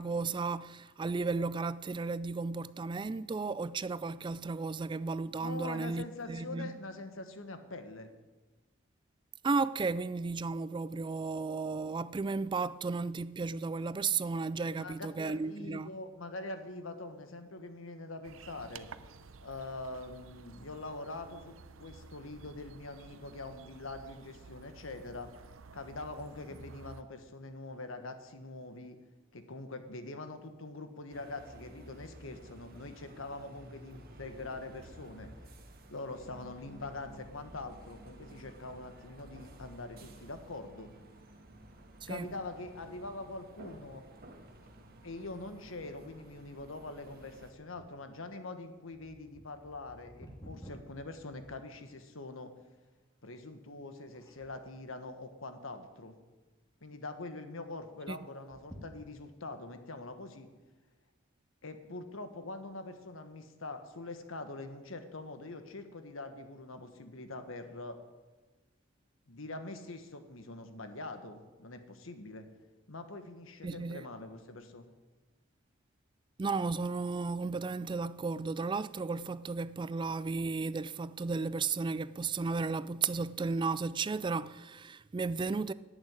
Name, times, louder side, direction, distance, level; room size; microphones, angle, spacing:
voice 1, 0.0-6.8 9.4-15.9 42.0-42.3 58.1-58.2 73.6-74.0 76.4-85.7, right 4 dB, 25° right, 0.3 m, -34 dB
voice 2, 5.4-8.1 14.7-18.9 19.4-25.3 25.7-29.0 29.3-35.3 35.9-40.9 42.1-44.0 45.0-52.5 53.2-56.2 56.8-60.5 61.6-68.0 69.3-72.4 72.9-74.9, left 2 dB, 80° left, 1.4 m, -44 dB
sound 1, 18.2-27.0, right 4 dB, 80° right, 0.7 m, -53 dB
sound 2, 31.1-47.5, right 1 dB, 50° right, 1.7 m, -53 dB
sound 3, 47.7-52.2 52.8-52.9 53.6-53.8 54.1-54.8 55.3-56.0 56.4-56.5 56.7-56.8 58.4-59.5 60.1-60.2, equal, 20° left, 2.3 m, -53 dB
11.0 x 8.9 x 9.5 m
head